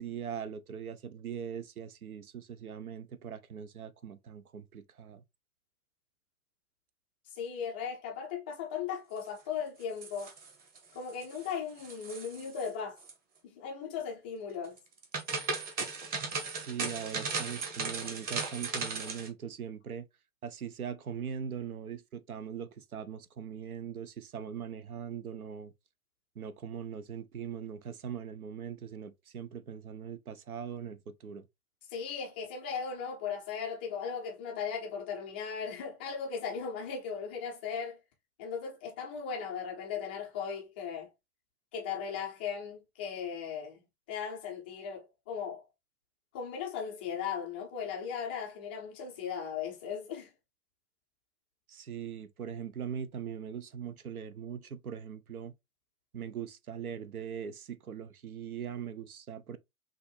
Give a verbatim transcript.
día, al otro día hacer diez y así sucesivamente para que no sea como tan complicado. Sí, re, es que aparte pasa tantas cosas todo el tiempo. Como que nunca hay un, un minuto de paz. Hay muchos estímulos. Sí, ahora estamos como muy bastante en el momento, siempre así sea comiendo, no disfrutamos lo que estamos comiendo, si estamos manejando, no, no como nos sentimos, nunca estamos en el momento, sino siempre pensando en el pasado, en el futuro. Sí, es que siempre hay algo nuevo por hacer, tipo, algo que fue una tarea que por terminar, algo que salió mal y que volver a hacer. Entonces está muy bueno de repente tener hobbies que, que te relajen, que te hagan sentir como con menos ansiedad, ¿no? Porque la vida ahora genera mucha ansiedad a veces. Sí, por ejemplo, a mí también me gusta mucho leer mucho, por ejemplo, me gusta leer de psicología, me gusta, por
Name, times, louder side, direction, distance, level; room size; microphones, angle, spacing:
voice 1, 0.0-5.2 16.5-20.1 20.4-25.7 26.4-31.4 51.7-55.5 56.1-59.6, right 8 dB, 75° right, 0.7 m, -41 dB
voice 2, 7.3-10.3 10.9-13.0 13.4-14.8 31.9-38.0 38.4-41.1 41.7-43.8 44.1-45.6 46.3-50.3, left 6 dB, 10° left, 0.3 m, -37 dB
sound 1, 9.8-10.8 11.1-11.5 11.8-12.7 13.0-13.1 14.8-19.3, right 4 dB, 20° right, 1.1 m, -36 dB
5.8 x 2.6 x 3.3 m
figure-of-eight pair, 105°, 43 cm